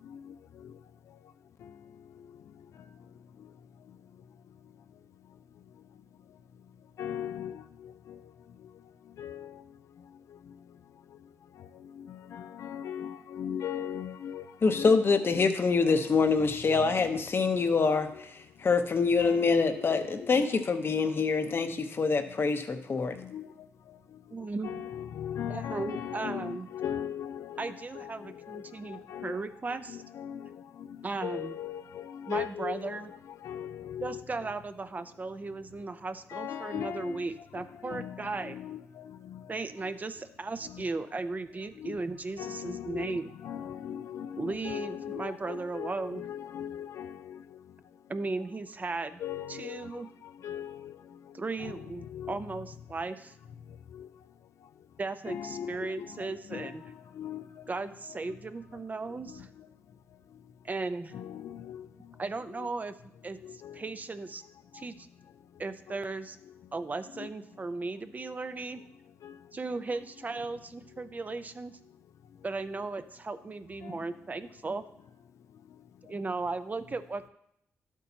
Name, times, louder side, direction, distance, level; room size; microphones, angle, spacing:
voice 1, 7.0-8.2 9.2-9.5 12.1-15.6 15.8-16.0 16.7-17.1 19.2-20.5 23.1-23.4 24.6-29.5 29.9-30.5 30.8-33.2 33.4-34.2 36.3-37.2 37.8-39.0 39.3-39.4 40.7-40.8 41.8-42.0 42.4-47.4 49.2-49.9 50.4-50.9 51.6-52.4 53.9-54.1 55.3-56.7 57.2-57.4 61.1-61.9 62.6-62.7 63.4-63.8 65.9-66.0 67.2-67.3 69.2-69.3 73.8-74.0, left 9 dB, 90° left, 0.4 m, -39 dB
voice 2, 14.6-18.3 18.6-23.2, left 4 dB, 50° left, 0.9 m, -25 dB
voice 3, 24.3-24.7 25.5-26.7 27.6-30.0 31.0-31.5 32.3-33.1 34.0-38.6 39.5-43.3 44.4-46.2 48.1-49.2 49.5-50.1 51.3-53.3 55.0-56.8 57.7-59.5 60.6-61.1 62.2-62.9 63.2-64.4 64.7-65.1 65.6-66.4 66.7-68.8 69.5-71.8 72.4-74.8 76.1-77.3, right 3 dB, 35° right, 0.6 m, -36 dB
12.0 x 8.2 x 2.9 m
cardioid pair, 75°, 5 cm